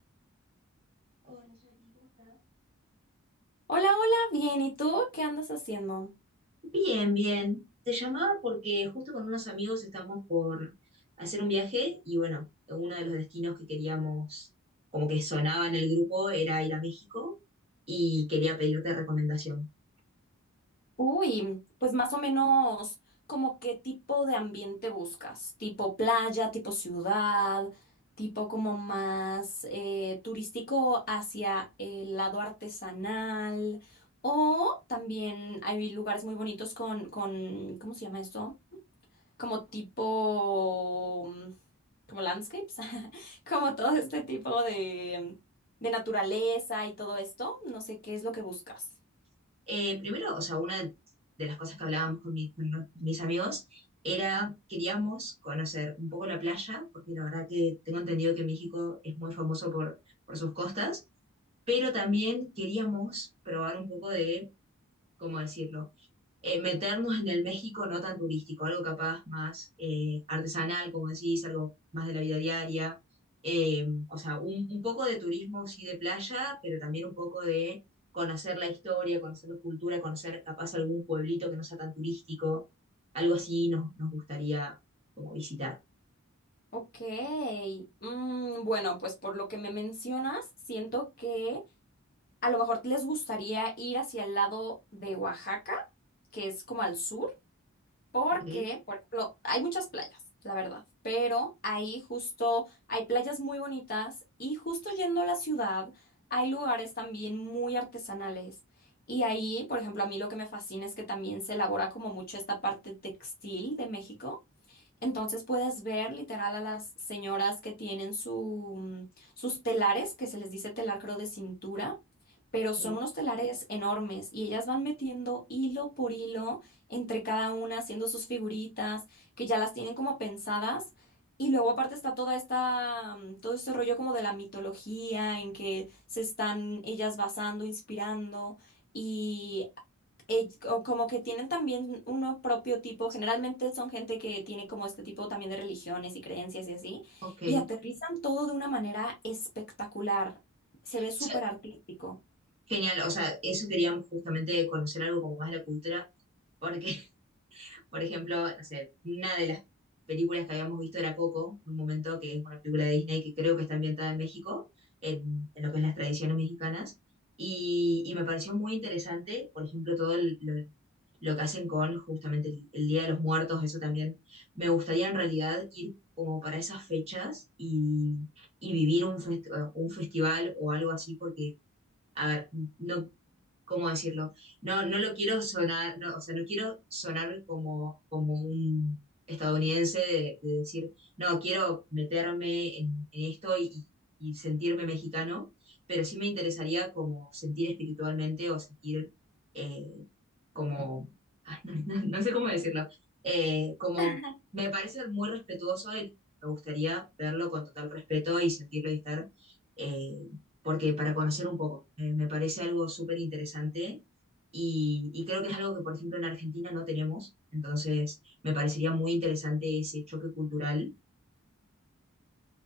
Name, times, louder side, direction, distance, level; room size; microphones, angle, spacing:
voice 1, 1.3-1.9 2.2-2.4 6.7-10.7 11.2-14.5 14.9-17.3 17.9-19.7 49.7-50.9 51.4-60.0 60.3-61.0 61.7-64.5 65.2-65.9 66.4-73.0 73.4-77.8 78.1-82.6 83.1-84.7 85.2-85.8 98.4-98.6 122.8-123.0 147.2-147.6 150.9-151.4 152.7-156.1 156.6-157.1 157.5-159.6 160.1-164.6 165.0-166.9 167.4-170.7 171.2-175.9 176.2-181.5 182.1-183.1 183.7-189.0 189.3-193.8 194.2-199.1 199.5-200.0 200.5-201.1 201.4-202.9 203.2-204.2 204.5-206.1 206.4-209.3 209.8-210.4 210.6-214.0 214.5-220.9, left 2 dB, 30° right, 1.0 m, -32 dB
voice 2, 3.7-6.1 21.0-22.9 23.3-27.8 28.2-33.8 34.2-38.8 39.4-41.5 42.1-45.4 45.8-48.8 86.7-91.6 92.4-95.8 96.3-97.3 98.1-100.1 100.4-104.1 104.4-105.9 106.3-108.5 109.1-114.4 114.7-116.8 117.1-122.0 122.5-126.6 126.9-130.8 131.4-135.9 136.1-138.5 138.9-139.7 140.3-150.3 150.9-152.2 204.0-204.3, right 1 dB, 40° left, 0.9 m, -32 dB
2.5 x 2.4 x 2.3 m
head